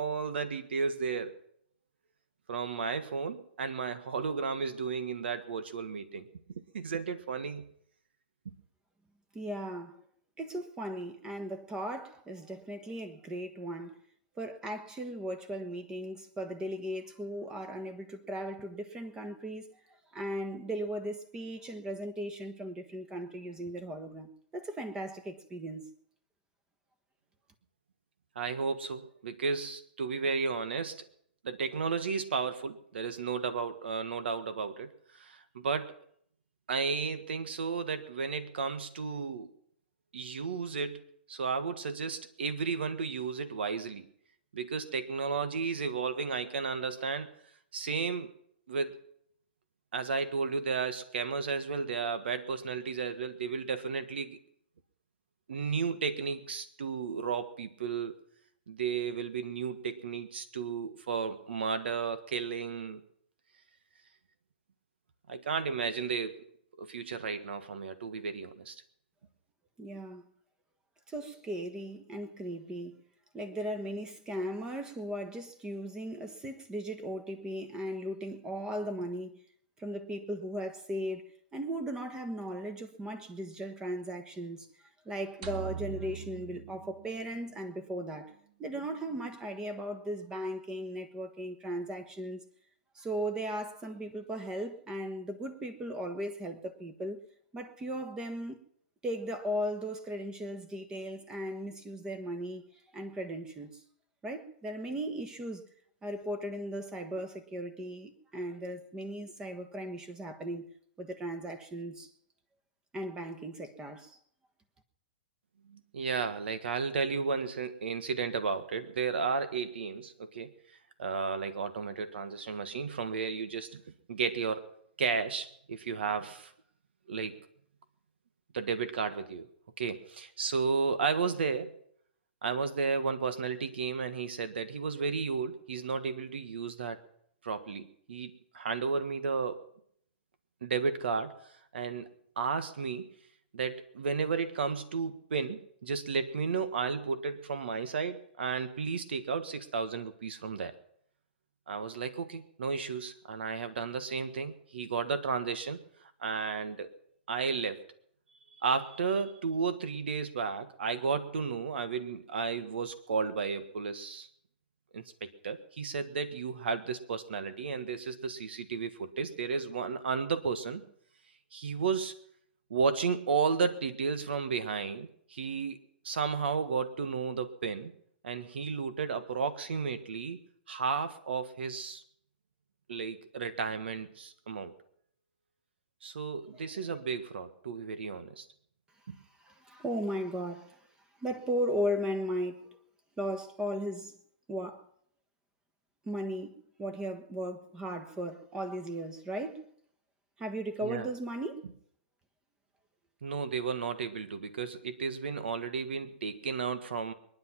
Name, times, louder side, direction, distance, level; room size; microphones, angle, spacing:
voice 1, 0.0-1.3 2.5-6.3 6.5-7.7 8.4-8.5 28.3-31.0 31.4-34.9 35.2-36.0 36.7-39.5 40.1-44.1 44.5-47.3 47.7-48.3 48.7-49.0 49.9-54.4 55.5-58.2 58.7-63.0 65.3-66.5 66.8-68.8 115.7-120.5 121.0-123.8 124.1-124.7 125.0-126.5 127.1-127.4 128.5-129.5 129.8-131.7 132.4-137.0 137.4-139.6 140.6-141.4 141.7-142.1 142.4-143.1 143.5-150.7 151.7-155.8 156.2-156.9 157.3-157.8 158.6-164.3 164.9-170.8 171.5-172.1 172.7-175.8 176.0-177.9 178.2-180.4 180.7-182.0 182.9-184.7 186.0-188.4 189.1-189.2 200.8-201.1 203.2-207.1, right 5 dB, 85° right, 1.5 m, -33 dB
voice 2, 9.3-10.0 10.4-14.0 14.4-19.7 20.1-25.8 69.8-70.3 71.1-73.0 73.3-79.4 79.8-81.2 81.5-84.7 85.0-92.4 92.9-97.2 97.5-98.6 99.0-103.8 104.2-105.6 106.0-112.1 112.9-114.2 189.4-190.8 191.2-192.7 193.2-194.2 194.5-194.9 196.0-199.7 200.4-201.6, equal, 10° right, 1.3 m, -37 dB
sound 1, 85.4-87.7, right 7 dB, 45° right, 1.3 m, -41 dB
22.5 x 10.5 x 5.9 m
hypercardioid pair, 150°, 6 cm